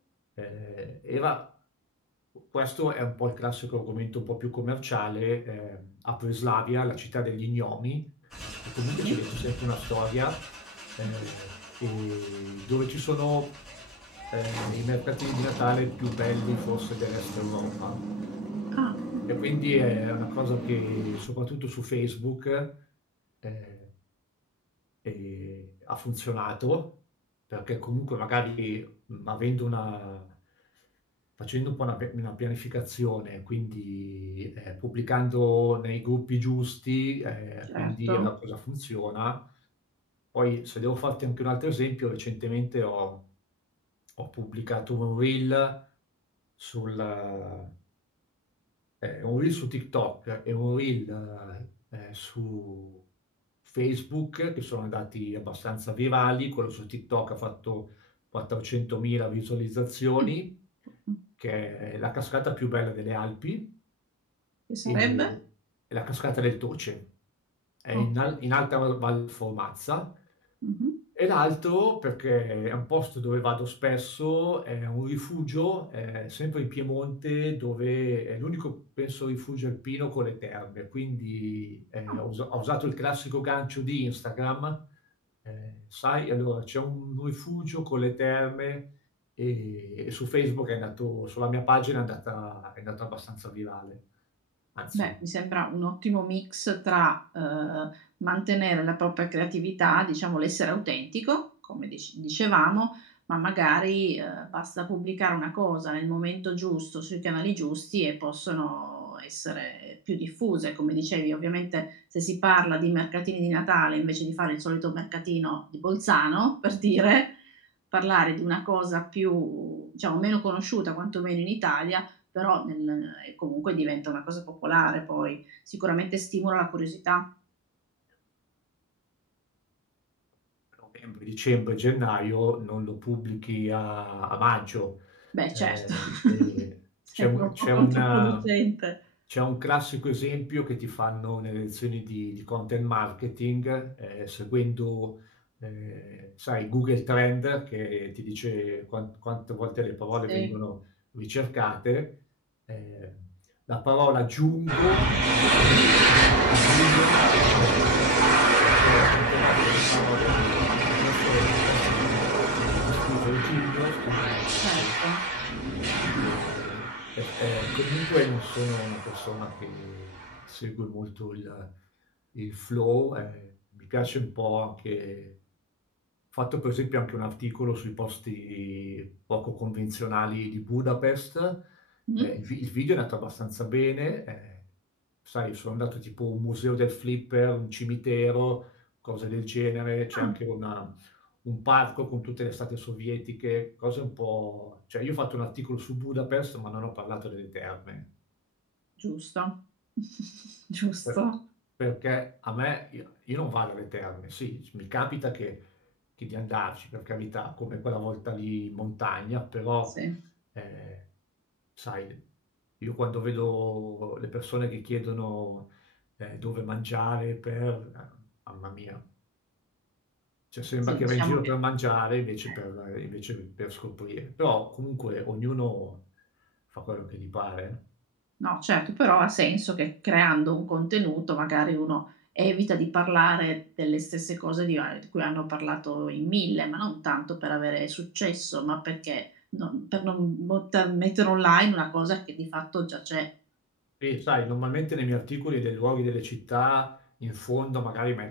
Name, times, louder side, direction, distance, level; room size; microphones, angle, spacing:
voice 1, 0.4-1.5 2.5-8.0 8.7-10.4 11.0-11.5 11.8-13.5 14.3-18.0 19.3-22.7 23.4-23.8 25.0-26.9 27.5-30.2 31.5-39.4 40.3-43.2 44.2-45.8 46.6-47.7 49.0-51.7 51.9-52.9 53.7-57.8 58.3-60.5 61.4-63.7 64.8-65.4 65.9-67.0 67.8-70.1 71.2-84.8 85.5-88.8 89.4-93.9 94.8-95.1 130.9-135.3 135.5-136.7 137.1-138.4 139.3-145.2 145.6-150.7 151.1-152.1 152.7-153.2 153.7-155.1 156.1-158.3 158.6-164.9 166.2-166.9 167.2-170.1 170.5-171.7 172.3-175.3 176.3-181.6 182.2-184.6 185.3-188.7 189.0-190.9 191.4-198.0 201.1-201.2 201.8-205.6 206.2-210.0 210.6-211.0 211.8-212.2 212.8-215.6 216.2-218.1 218.5-219.0 220.5-226.0 226.7-227.8 244.0-248.3, left 3 dB, 55° left, 0.5 m, -29 dB
sound 1, 8.3-21.3, right 2 dB, ahead, 0.5 m, -37 dB
voice 2, 8.8-9.2 18.7-19.2 37.7-38.3 60.2-60.3 61.1-61.2 64.7-65.3 67.9-68.1 70.6-70.9 82.1-82.2 94.9-97.9 98.2-117.3 117.9-127.3 135.3-136.5 137.2-137.5 137.7-138.9 150.3-150.5 164.6-165.2 165.9-166.3 182.1-182.3 190.1-190.3 199.0-199.5 200.0-201.4 210.0-210.1 220.9-221.4 222.5-222.6 228.4-232.0 232.4-239.2 239.5-243.3, right 5 dB, 60° right, 0.3 m, -27 dB
sound 2, 154.7-169.6, right 2 dB, 35° right, 1.1 m, -23 dB
2.9 x 2.1 x 2.9 m
head